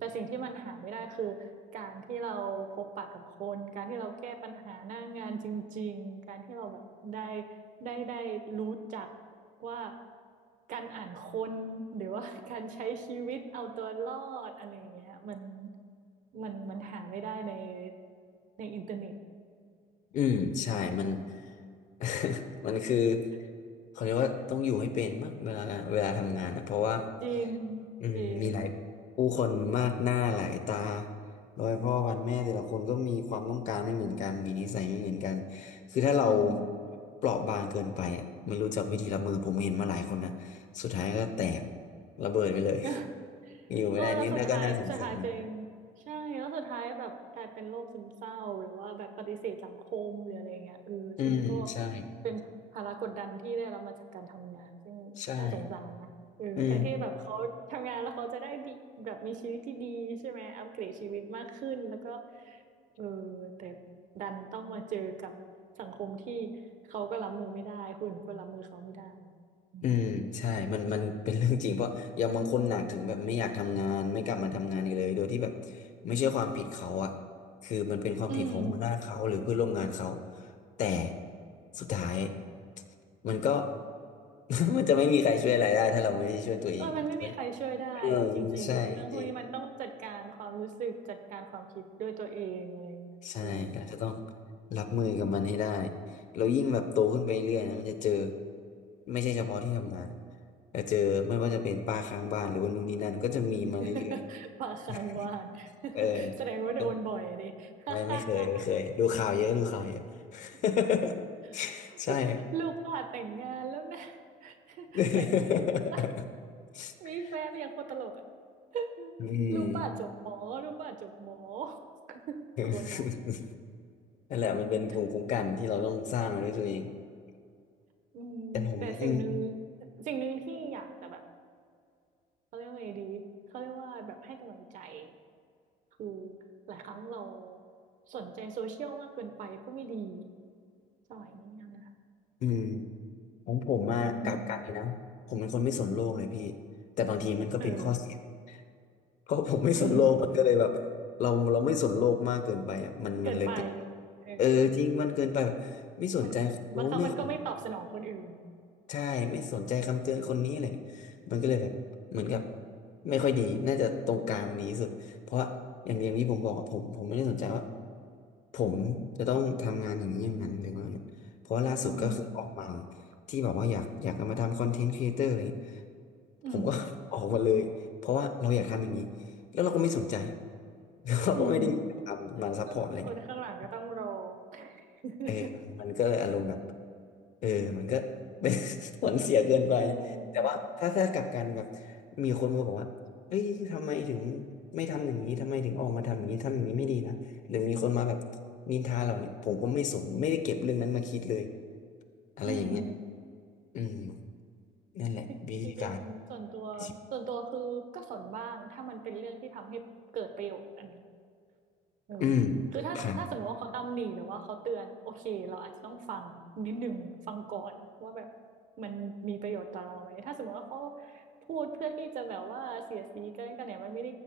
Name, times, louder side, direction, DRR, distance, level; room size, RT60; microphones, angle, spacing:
voice 1, 0.0-7.5 7.8-9.1 9.6-10.0 10.7-15.7 16.3-17.9 18.6-19.2 27.2-27.9 28.1-28.7 36.2-36.7 42.8-43.1 43.5-43.6 43.9-45.7 46.1-51.7 52.2-56.1 56.4-62.6 63.0-63.8 64.1-65.4 65.7-66.6 66.9-69.4 69.7-69.9 78.3-78.7 86.8-93.1 93.4-93.8 103.8-108.6 112.1-116.0 117.0-118.2 118.7-119.1 119.5-121.8 122.1-122.4 122.7-123.1 128.1-129.5 130.0-131.2 132.5-135.2 136.0-136.4 136.7-137.6 138.1-140.3 141.1-141.9 144.0-144.5 147.6-148.0 149.8-150.1 153.2-153.8 154.2-154.6 156.2-156.4 156.7-158.5 171.8-172.3 176.4-176.8 181.3-181.9 182.7-185.5 189.8-190.5 202.4-203.0 205.3-209.8 210.1-211.0 212.1-212.4 212.7-218.3 218.8-224.2, right 5 dB, 50° right, 8 dB, 1.1 m, -38 dB
voice 2, 20.1-21.2 22.0-23.2 23.9-27.1 28.0-28.7 29.2-31.1 31.6-36.6 37.2-41.7 42.2-42.9 43.7-45.3 51.2-52.0 55.2-55.6 56.6-56.9 69.8-75.8 76.0-77.2 77.6-80.2 80.8-81.1 81.7-82.3 83.2-83.7 84.5-86.9 87.2-87.3 88.0-89.3 93.2-94.2 94.7-95.9 96.3-98.3 99.1-100.1 100.7-104.2 104.9-105.0 105.9-106.3 106.8-106.9 107.9-110.0 110.3-111.1 111.5-112.4 114.9-116.1 116.7-116.9 119.2-119.9 122.6-123.5 124.3-126.9 128.5-129.2 142.4-142.9 143.5-145.0 145.3-146.6 147.0-148.0 148.5-148.6 149.3-150.8 151.2-153.5 154.4-157.3 158.9-161.7 162.1-162.4 163.0-164.9 165.3-165.6 165.8-167.7 168.5-171.0 171.5-172.9 173.3-175.6 176.5-176.8 177.1-177.7 178.0-179.1 179.5-180.3 181.0-181.7 182.1-183.1 185.3-185.5 185.8-186.6 187.4-188.1 188.4-190.0 190.3-191.8 192.2-192.9 193.3-194.5 194.7-197.2 197.5-198.2 198.7-201.5 202.4-202.8 203.7-204.1 204.9-206.0 206.8-206.9 212.2-212.6 212.9-213.2, left 7 dB, 50° left, 8 dB, 0.9 m, -30 dB
18.5 x 14.5 x 2.3 m, 2.2 s
cardioid pair, 165°, 16 cm